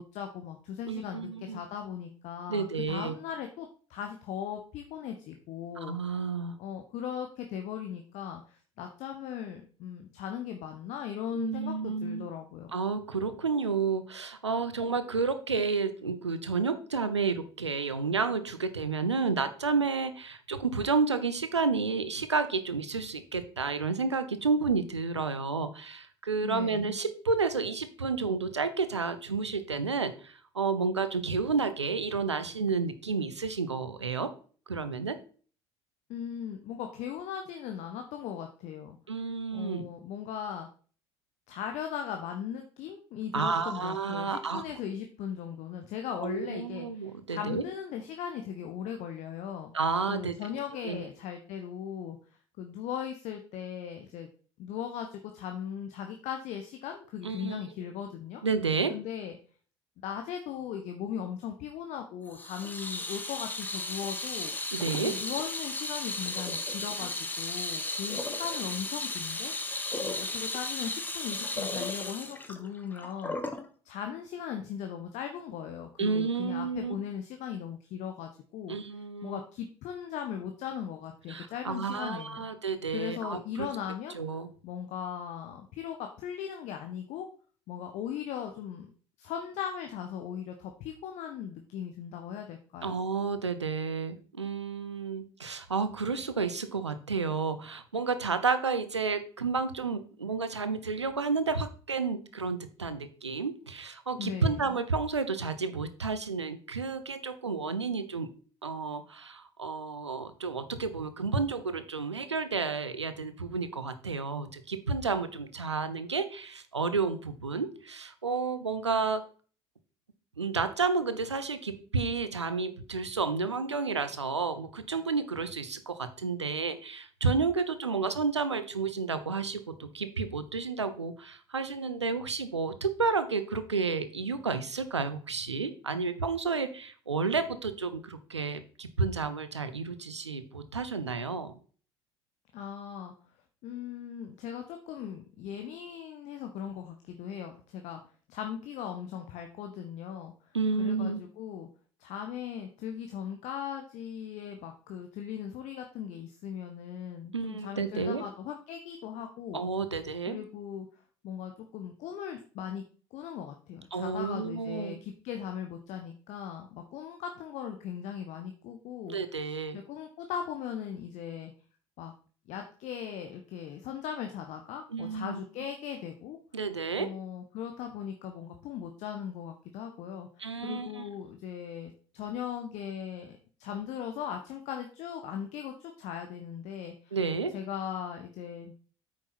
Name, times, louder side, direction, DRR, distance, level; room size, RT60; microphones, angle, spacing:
voice 1, 0.0-6.2 6.6-12.7 26.4-27.0 36.1-39.2 39.5-40.7 41.5-49.7 50.1-52.2 52.6-54.3 54.6-58.4 58.9-59.4 60.0-64.5 65.0-73.4 73.8-78.8 79.2-82.5 82.9-84.2 84.6-87.3 87.7-88.9 89.2-93.0 104.2-104.8 142.5-143.1 143.6-148.0 148.3-150.5 150.8-151.7 152.0-159.6 160.3-160.9 161.2-162.8 163.1-169.2 169.4-171.5 172.0-172.1 172.5-176.4 176.9-187.2 187.5-188.7, left 9 dB, 55° left, 5 dB, 1.1 m, -38 dB
voice 2, 0.9-1.6 2.5-3.1 5.8-6.6 11.3-12.3 12.7-34.3 34.7-35.2 39.1-39.8 43.3-44.6 46.2-47.6 49.7-50.3 50.8-51.0 57.2-57.6 58.4-58.9 64.7-65.1 76.0-77.0 78.7-79.4 81.3-83.7 84.1-84.5 92.8-108.3 108.6-119.2 120.4-141.5 150.5-151.2 157.3-158.2 159.5-160.4 163.9-165.0 169.1-169.8 174.9-175.4 176.5-177.1 180.4-181.0 187.1-187.5, right 4 dB, 90° right, 11 dB, 0.7 m, -31 dB
Water tap faucet / Sink (filling or washing), 62.3-73.6, left 2 dB, 10° left, 1.4 m, -35 dB
8.6 x 6.2 x 4.3 m, 0.42 s
figure-of-eight pair, 60°, 14 cm